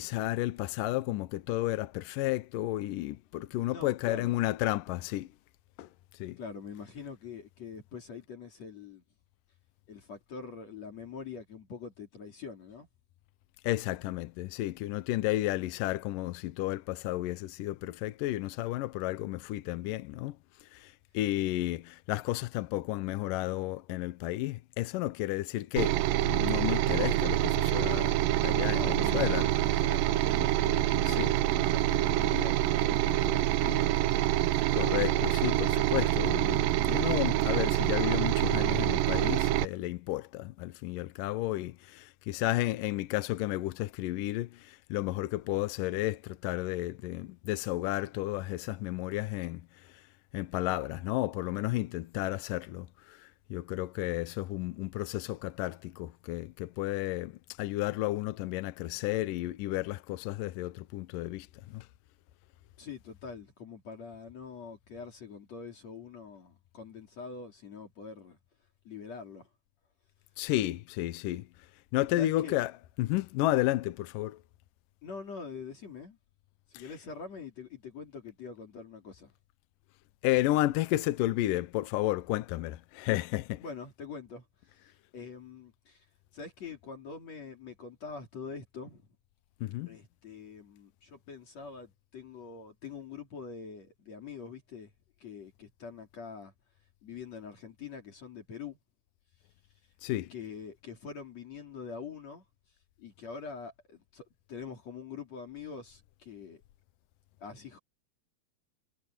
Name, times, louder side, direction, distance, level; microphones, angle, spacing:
voice 1, 0.0-5.3 5.8-5.9 6.2-6.4 13.6-20.4 20.7-26.0 26.3-28.2 28.4-29.5 31.1-31.3 34.7-49.7 50.3-61.9 70.4-71.5 71.9-72.7 73.0-74.4 76.7-76.8 80.2-83.6 89.6-90.0 100.0-100.3, left 16 dB, 80° left, 2.0 m, -32 dB
voice 2, 3.7-4.3 6.4-9.0 9.9-12.9 28.7-33.9 62.8-68.4 68.9-69.5 72.2-72.6 75.0-76.2 76.7-79.3 83.6-84.4 84.8-86.0 86.3-89.1 89.8-94.9 95.2-96.5 97.0-98.8 100.3-102.4 103.0-106.6 107.4-107.8, left 5 dB, 45° left, 3.7 m, -44 dB
sound 1, 25.8-39.7, right 15 dB, 80° right, 2.0 m, -26 dB
omnidirectional pair, 4.7 m